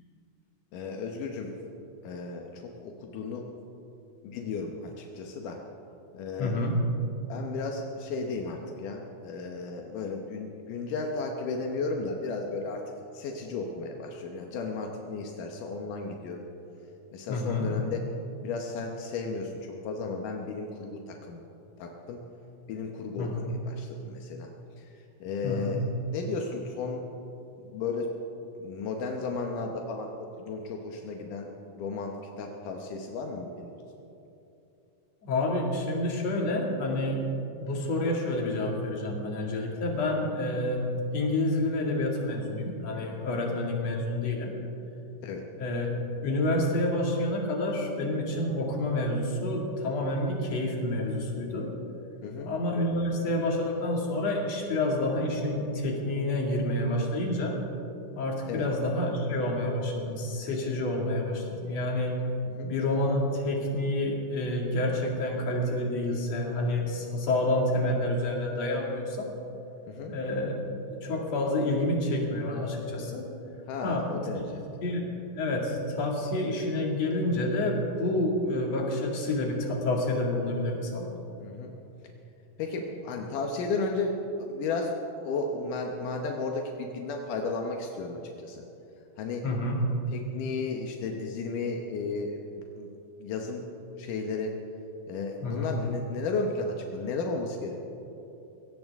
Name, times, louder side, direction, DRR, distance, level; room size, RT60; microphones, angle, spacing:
voice 1, 0.7-1.5 2.0-3.5 4.2-5.6 6.1-6.6 7.3-12.8 13.1-16.4 17.1-18.1 18.4-21.4 21.8-22.2 22.7-24.5 24.8-24.9 25.2-27.0 27.6-28.1 28.6-33.7 43.4-43.6 45.2-45.5 52.2-52.5 58.5-58.7 62.5-62.7 69.9-70.1 73.7-74.6 81.4-81.7 82.6-85.0 85.2-88.6 89.2-89.4 90.1-92.4 92.8-92.9 93.2-93.6 94.0-94.5 95.1-97.7, left 4 dB, 85° left, 2 dB, 2.6 m, -34 dB
voice 2, 6.4-6.8 17.3-17.7 23.2-23.5 25.4-25.8 35.2-37.2 37.6-44.5 45.6-51.7 52.4-57.5 58.2-62.2 62.6-69.3 70.1-70.5 70.9-73.2 73.8-74.1 74.4-75.1 75.3-81.1 89.4-89.8 95.4-95.8, left 1 dB, 55° left, -1 dB, 3.3 m, -28 dB
22.0 x 17.5 x 3.6 m, 2.9 s
omnidirectional pair, 3.7 m